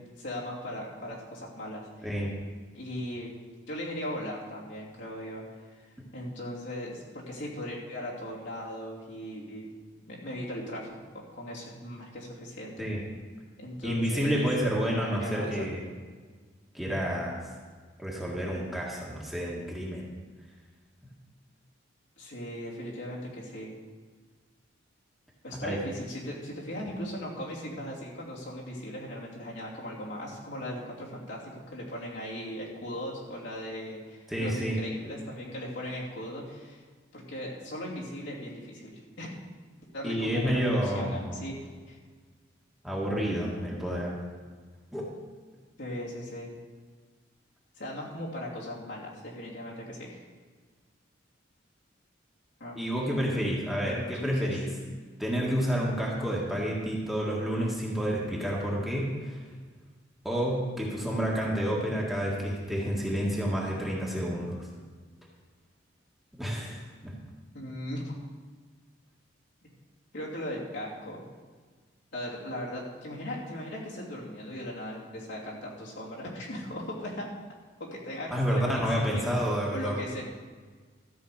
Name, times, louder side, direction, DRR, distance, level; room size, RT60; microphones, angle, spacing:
voice 1, 0.2-2.1 2.7-3.3 3.7-5.9 6.1-9.7 10.1-12.9 13.6-14.5 14.9-15.7 22.2-23.7 25.4-36.8 37.1-39.3 39.9-42.0 45.8-46.5 47.7-50.2 52.6-52.8 53.8-54.6 67.5-68.1 70.1-71.2 72.1-77.3 77.8-79.3 79.7-80.2, equal, 70° left, -5 dB, 2.8 m, -38 dB
voice 2, 13.8-15.9 16.7-17.5 18.0-20.0 25.6-25.8 34.3-34.8 40.0-41.4 42.8-44.2 44.9-45.0 52.8-54.6 55.2-59.4 60.2-64.7 66.3-67.1 78.3-80.2, equal, ahead, -5 dB, 1.8 m, -29 dB
13.5 x 7.5 x 5.0 m, 1.5 s
head